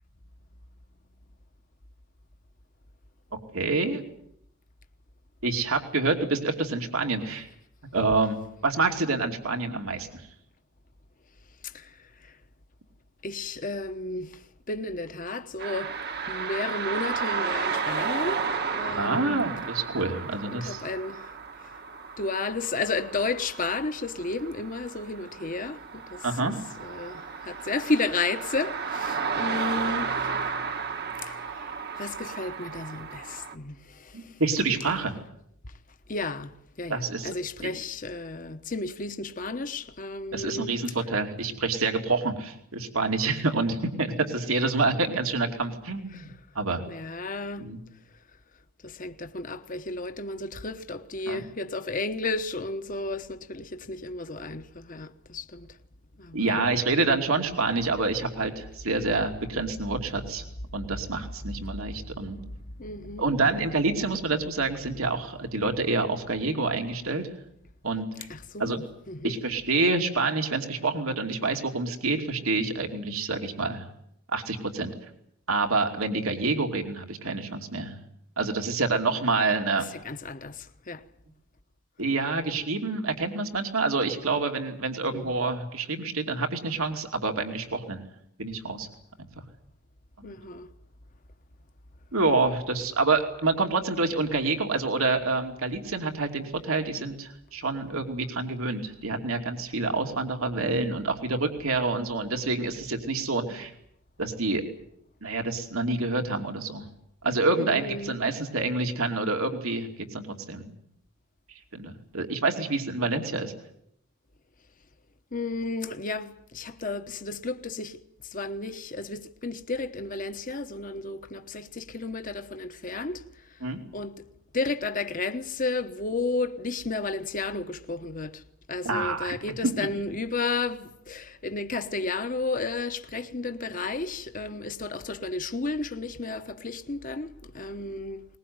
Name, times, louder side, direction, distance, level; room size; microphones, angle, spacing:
voice 1, 3.5-4.0 5.4-7.5 7.9-10.2 19.0-20.8 26.2-26.6 34.1-35.1 36.9-37.3 37.6-37.7 40.3-46.3 46.5-46.8 47.6-47.8 51.2-51.4 56.3-60.4 60.7-62.4 63.2-67.2 67.8-68.3 68.6-68.8 69.2-73.8 74.3-74.9 75.5-77.9 78.4-79.9 82.0-88.0 88.4-88.9 89.2-89.3 90.2-90.3 92.1-103.7 104.2-104.6 105.2-106.8 107.2-110.2 110.5-110.7 111.7-113.5 123.6-123.8 128.8-129.4 129.6-129.7, right 3 dB, 80° right, 2.8 m, -27 dB
voice 2, 13.2-14.4 14.7-16.0 16.3-18.4 18.7-19.4 20.5-21.3 22.2-26.2 26.8-30.3 31.2-31.4 31.7-34.2 36.1-36.5 36.8-37.0 37.2-40.8 46.1-46.2 46.9-47.7 48.8-55.7 56.2-56.6 62.8-63.3 68.3-69.4 80.0-81.0 85.1-85.3 90.2-90.7 107.6-108.2 115.3-118.0 118.3-123.2 123.9-124.2 124.5-128.4 128.7-138.2, left 3 dB, 40° left, 1.1 m, -32 dB
sound 1, 15.6-33.5, right 5 dB, 50° right, 1.3 m, -33 dB
22.5 x 20.5 x 9.5 m
head